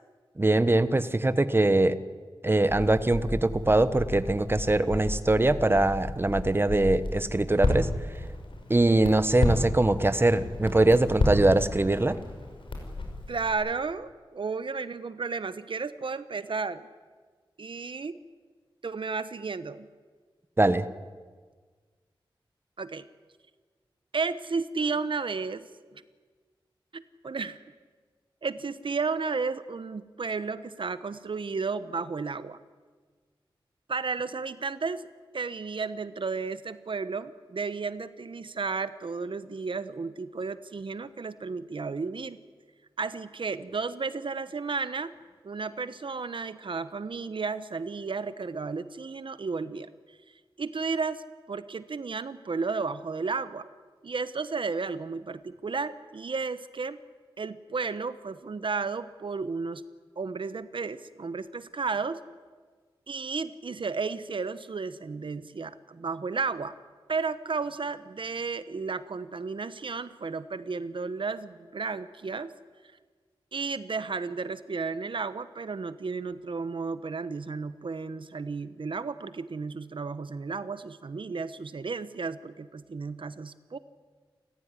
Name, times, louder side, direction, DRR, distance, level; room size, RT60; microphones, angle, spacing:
voice 1, 0.4-2.0 2.4-7.9 8.7-12.2 20.6-20.9, right 2 dB, 25° right, 13 dB, 1.2 m, -22 dB
Crackle, 2.6-13.5, left 2 dB, 75° left, 5.7 m, -32 dB
voice 2, 13.3-16.9 17.6-18.2 18.8-19.9 22.8-23.1 24.1-25.7 25.9-26.0 26.9-27.6 28.4-32.6 33.9-35.1 35.3-42.4 43.0-45.1 45.4-50.2 50.6-53.7 54.0-57.0 57.4-59.8 60.2-62.2 63.1-66.7 67.1-72.5 73.5-83.8, right 4 dB, 70° right, 13 dB, 1.1 m, -33 dB
29.5 x 15.0 x 9.9 m, 1.5 s
wide cardioid pair, 85°, 9 cm